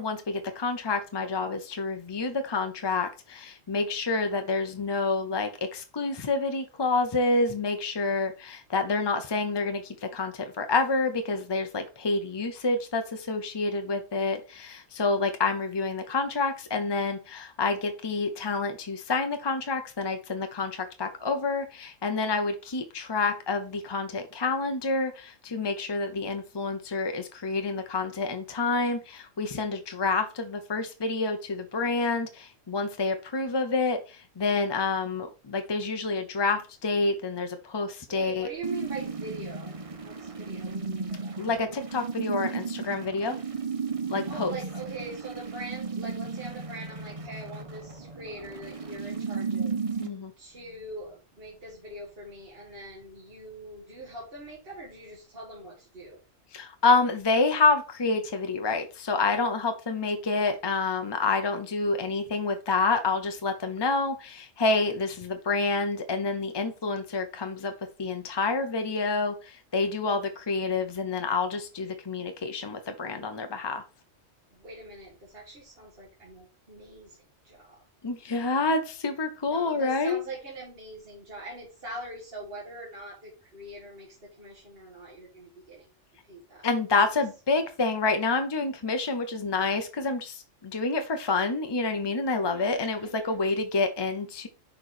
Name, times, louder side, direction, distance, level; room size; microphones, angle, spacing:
voice 1, 0.0-38.5 41.4-43.4 44.1-44.5 50.0-50.3 56.5-67.7 68.0-73.8 78.0-80.2 86.6-94.5, left 3 dB, 30° left, 0.4 m, -28 dB
voice 2, 38.1-41.4 44.3-50.1 50.4-56.2 74.5-77.2 77.4-77.8 79.4-85.9 86.2-86.7 87.1-87.2 92.4-93.4, right 2 dB, 50° right, 2.0 m, -43 dB
sound 1, 38.6-50.1, right 5 dB, 30° right, 0.8 m, -34 dB
6.5 x 4.4 x 4.3 m
omnidirectional pair, 1.3 m